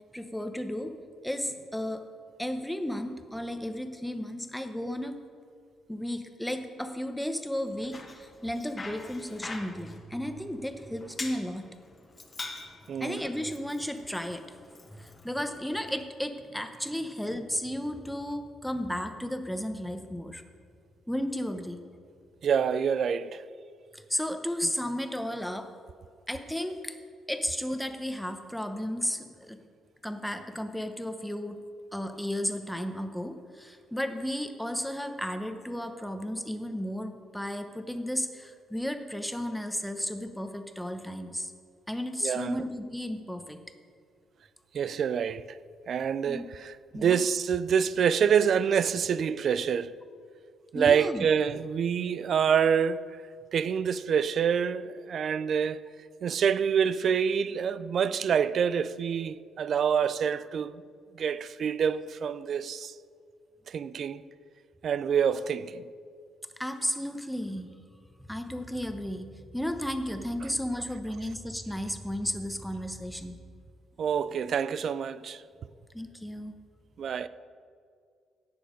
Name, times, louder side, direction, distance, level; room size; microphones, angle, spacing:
voice 1, 0.1-1.0 1.2-2.0 2.4-5.2 5.9-11.7 13.0-14.6 14.9-20.4 21.1-21.8 23.9-25.7 26.3-27.0 27.3-29.6 30.0-31.6 31.9-41.5 41.9-43.6 46.3-46.4 46.9-47.2 50.7-51.3 66.6-67.7 68.2-73.4 75.9-76.6, equal, ahead, 0.9 m, -34 dB
Bicycle, 7.6-16.0, left 3 dB, 30° left, 1.4 m, -45 dB
voice 2, 12.9-13.2 22.4-23.4 42.2-42.6 44.7-45.6 45.9-49.9 50.7-53.1 53.5-55.8 56.2-60.8 61.1-62.9 63.7-64.2 64.8-65.8 74.0-75.4 77.0-77.3, right 7 dB, 60° right, 0.4 m, -27 dB
16.5 x 7.0 x 5.2 m
cardioid pair, 90°, 0 cm